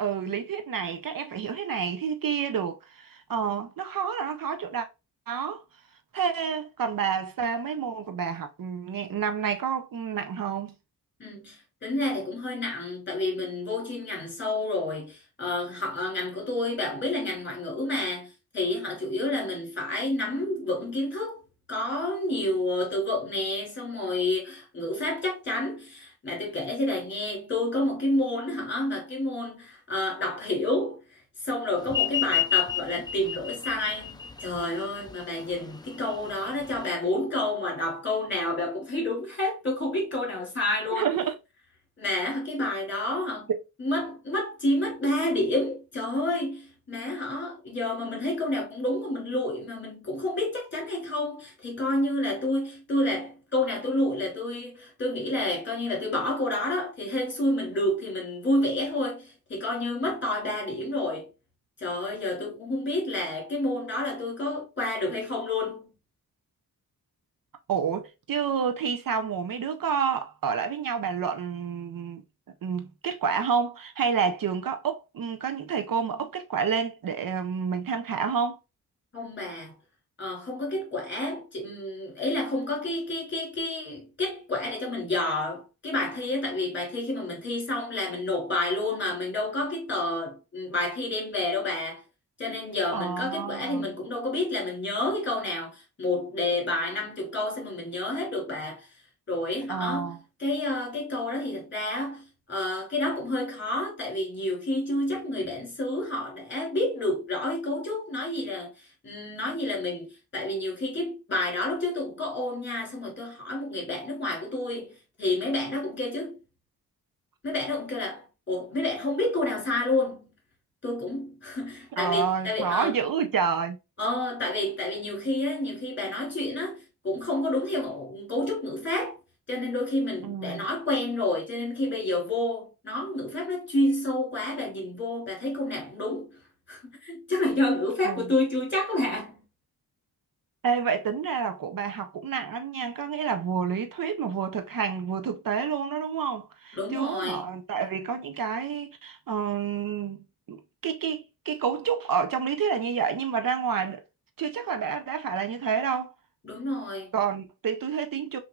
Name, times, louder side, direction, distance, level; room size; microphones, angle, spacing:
voice 1, 0.0-4.9 5.3-5.6 6.1-10.7 40.9-41.3 43.5-43.6 67.7-72.2 72.6-78.6 92.9-93.9 99.7-100.2 121.9-123.8 130.2-130.6 138.0-138.3 140.6-154.0 154.4-156.1 157.1-158.4, right 7 dB, 60° right, 0.5 m, -29 dB
voice 2, 11.2-21.4 21.7-41.1 42.0-43.5 43.8-61.3 61.8-65.9 79.1-79.7 80.2-92.0 92.4-98.9 99.3-108.7 109.0-114.9 115.2-116.4 117.4-120.3 120.8-123.0 124.0-129.2 129.5-136.4 136.7-139.4 146.7-147.5 156.4-157.1, left 1 dB, 30° left, 2.3 m, -29 dB
sound 1, 31.9-36.9, left 12 dB, 10° left, 0.3 m, -30 dB
5.8 x 2.6 x 2.2 m
wide cardioid pair, 170°, 37 cm